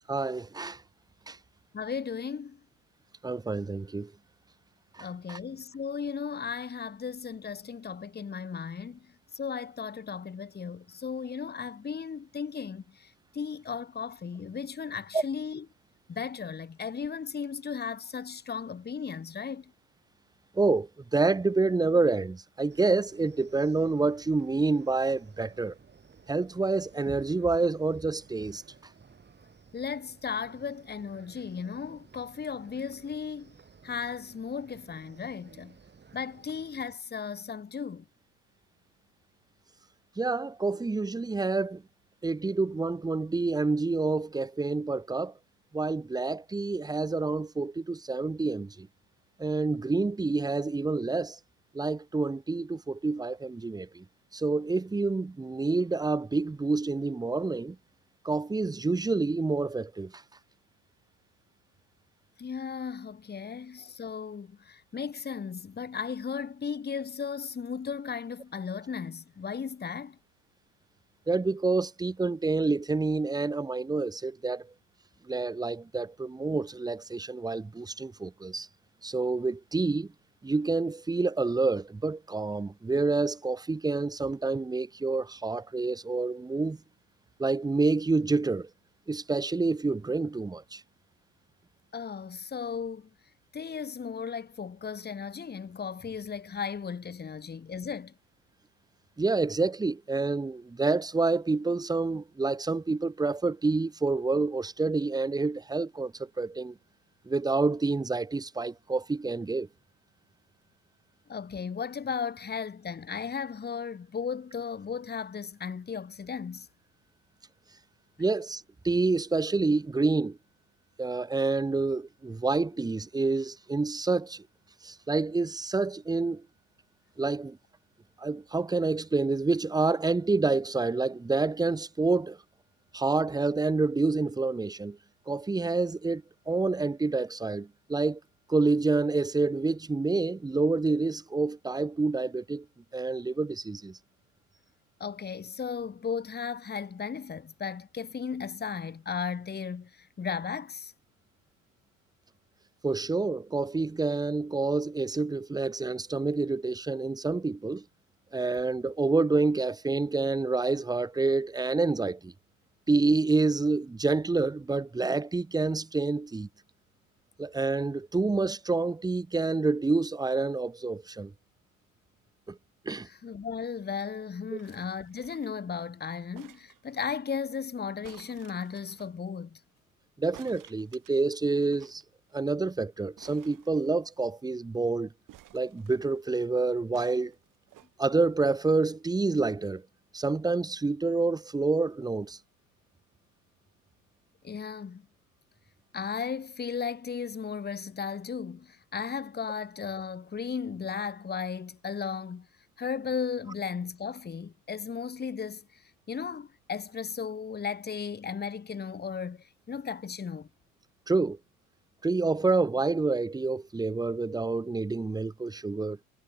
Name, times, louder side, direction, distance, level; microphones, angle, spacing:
voice 1, 0.1-0.8 1.3-1.4 3.2-4.1 4.9-5.4 15.1-15.2 20.5-25.7 26.3-28.6 40.2-41.8 42.2-45.3 45.7-48.9 49.4-51.4 51.7-54.0 54.3-57.8 58.2-60.2 71.3-74.7 75.3-78.7 79.0-80.1 80.4-86.8 87.4-88.7 89.1-90.8 99.2-106.1 106.4-106.7 107.3-109.7 118.2-120.4 121.0-124.4 124.8-126.4 127.2-127.6 128.2-132.4 132.9-135.0 135.3-138.2 138.5-142.6 142.9-144.0 152.8-157.8 158.3-162.3 162.9-166.5 167.4-171.3 172.5-172.6 172.9-173.1 174.5-174.6 180.2-182.0 182.3-185.1 185.5-187.3 188.0-189.8 190.1-192.4 211.1-211.4 212.0-216.0, right 3 dB, 10° right, 0.9 m, -28 dB
voice 2, 1.7-2.6 5.0-9.1 9.3-15.7 16.1-19.7 29.7-33.5 33.8-35.8 36.1-38.0 62.4-70.2 91.9-93.1 93.5-98.1 111.3-116.7 145.0-150.9 173.1-179.6 194.4-195.0 195.9-202.5 202.8-205.7 206.1-210.5, left 6 dB, 25° left, 2.5 m, -35 dB
sound 1, 22.7-37.0, right 6 dB, 25° right, 5.3 m, -56 dB
sound 2, 174.6-175.6 176.3-177.1 178.0-179.1 180.3-182.0 182.3-182.4 182.6-182.7 183.2-184.3 185.3-186.2 186.9-187.9 188.6-188.7, right 14 dB, 50° right, 5.9 m, -54 dB
hypercardioid pair, 75°, 41 cm